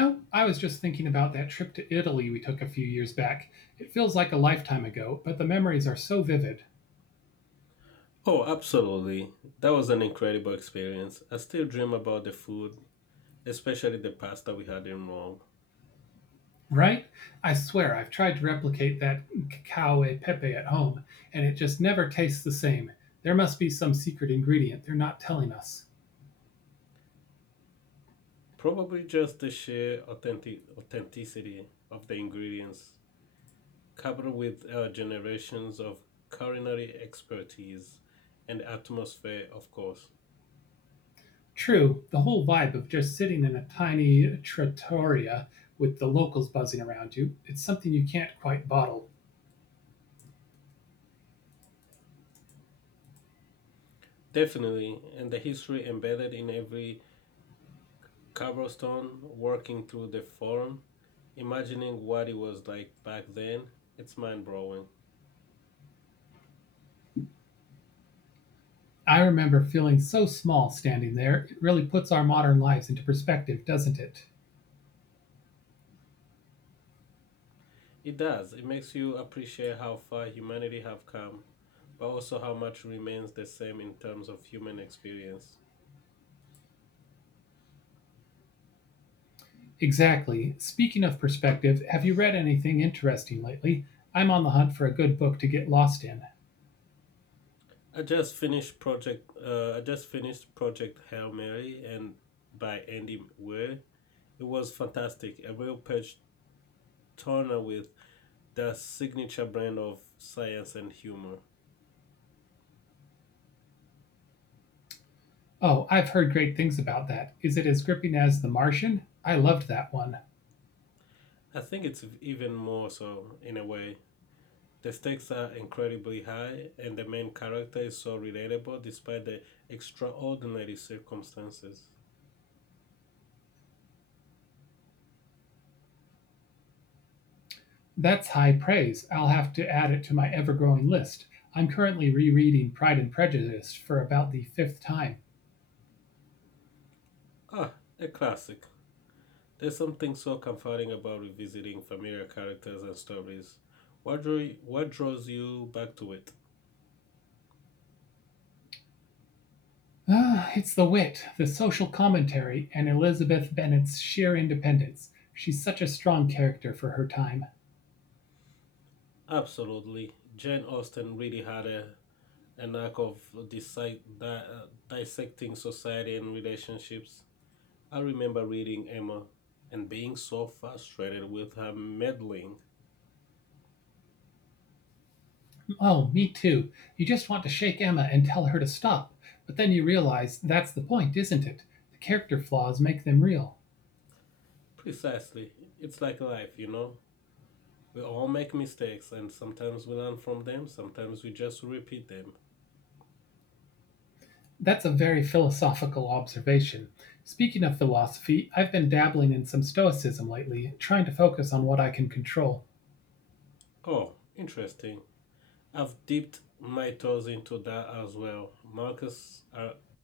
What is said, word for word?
I was just thinking about that trip to Italy we took a few years back. It feels like a lifetime ago, but the memories are so vivid. Oh, absolutely. That was an incredible experience. I still dream about the food, especially the pasta we had in Rome. Right? I swear, I've tried to replicate that cacao e pepe at home, and it just never tastes the same. There must be some secret ingredient they're not telling us. Probably just the sheer authentic- authenticity of the ingredients, coupled with uh, generations of culinary expertise and atmosphere, of course. True, the whole vibe of just sitting in a tiny trattoria with the locals buzzing around you, it's something you can't quite bottle. Definitely, and the history embedded in every cobblestone working through the forum, imagining what it was like back then, it's mind blowing. I remember feeling so small standing there. It really puts our modern lives into perspective, doesn't it? It does. It makes you appreciate how far humanity have come, but also how much remains the same in terms of human experience. Exactly. Speaking of perspective, have you read anything interesting lately? I'm on the hunt for a good book to get lost in. I just finished project. Uh, I just finished Project Hail Mary and by Andy Weir. It was fantastic. A real page turner with the signature brand of science and humor. Oh, I've heard great things about that. Is it as gripping as The Martian? I loved that one. I think it's even more so in a way. The stakes are incredibly high, and the main character is so relatable despite the extraordinary circumstances. That's high praise. I'll have to add it to my ever growing list. I'm currently rereading Pride and Prejudice for about the fifth time. Ah, a classic. There's something so comforting about revisiting familiar characters and stories. What, drew, what draws you back to it? Ah, it's the wit, the social commentary, and Elizabeth Bennet's sheer independence. She's such a strong character for her time. Absolutely. Jane Austen really had a, a knack of dissect, di- uh, dissecting society and relationships. I remember reading Emma and being so frustrated with her meddling. Oh, me too. You just want to shake Emma and tell her to stop. But then you realize that's the point, isn't it? The character flaws make them real. Precisely. It's like life, you know? We all make mistakes, and sometimes we learn from them, sometimes we just repeat them. That's a very philosophical observation. Speaking of philosophy, I've been dabbling in some Stoicism lately, trying to focus on what I can control. Oh, interesting. I've dipped my toes into that as well. Marcus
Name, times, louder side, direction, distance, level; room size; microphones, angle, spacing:
voice 1, 0.0-3.4 3.8-6.6 16.7-22.9 23.2-25.8 41.6-45.4 45.8-49.0 67.2-67.3 69.1-74.2 89.8-93.8 94.1-96.3 115.6-120.2 138.0-141.2 141.5-145.1 160.1-164.9 165.4-167.5 185.8-191.5 192.0-193.5 204.6-207.1 207.4-212.6, left 6 dB, 35° left, 0.6 m, -26 dB
voice 2, 7.8-12.8 13.5-15.4 28.6-30.6 30.9-32.9 34.0-36.0 36.3-37.9 38.5-40.1 54.3-57.0 58.3-60.8 61.4-63.7 64.2-64.9 78.0-81.4 82.0-85.5 91.5-91.6 97.9-102.2 102.6-103.8 104.4-106.1 107.2-108.2 108.6-111.4 121.5-124.0 124.8-131.8 147.5-148.6 149.6-156.2 169.3-172.0 172.6-177.2 177.9-179.3 179.7-182.6 194.8-196.9 197.9-202.3 213.8-215.0 215.7-216.3 216.6-219.8, left 7 dB, 65° left, 0.9 m, -34 dB
4.4 x 2.6 x 3.7 m
cardioid pair, 90°, 30 cm